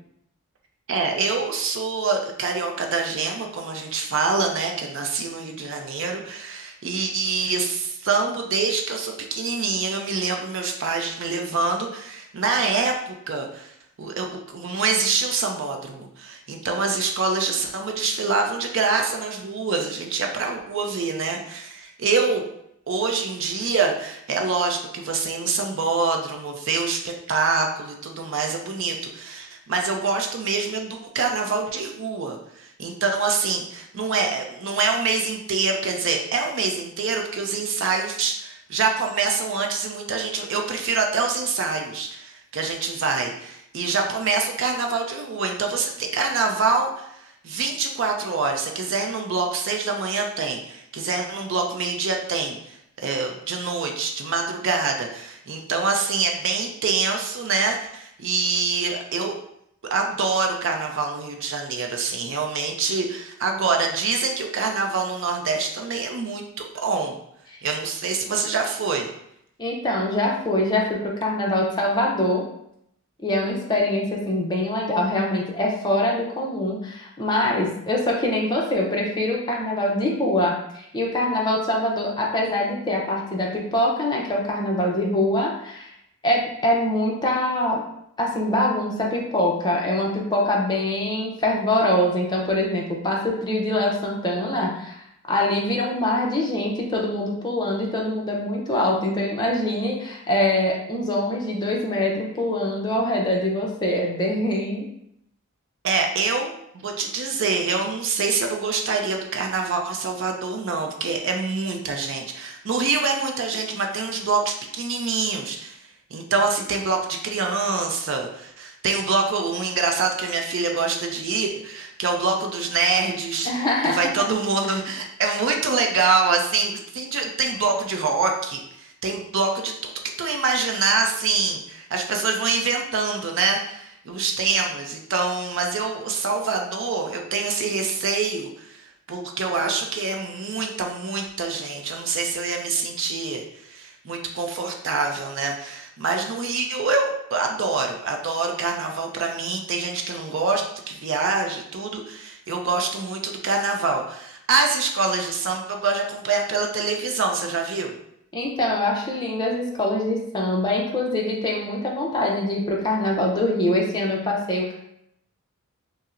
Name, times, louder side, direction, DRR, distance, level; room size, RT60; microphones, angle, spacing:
voice 1, 0.9-13.7 14.0-22.4 22.9-47.1 47.4-59.3 59.9-67.2 67.6-69.1 105.8-115.8 116.1-129.9 130.2-157.9, right 4 dB, 60° right, 3 dB, 0.5 m, -25 dB
voice 2, 69.6-72.4 73.2-85.9 86.2-87.8 88.2-95.0 95.3-104.8 123.4-124.0 124.6-124.7 158.3-164.7, left 1 dB, 20° left, -1 dB, 0.5 m, -24 dB
5.3 x 2.0 x 2.5 m, 0.75 s
head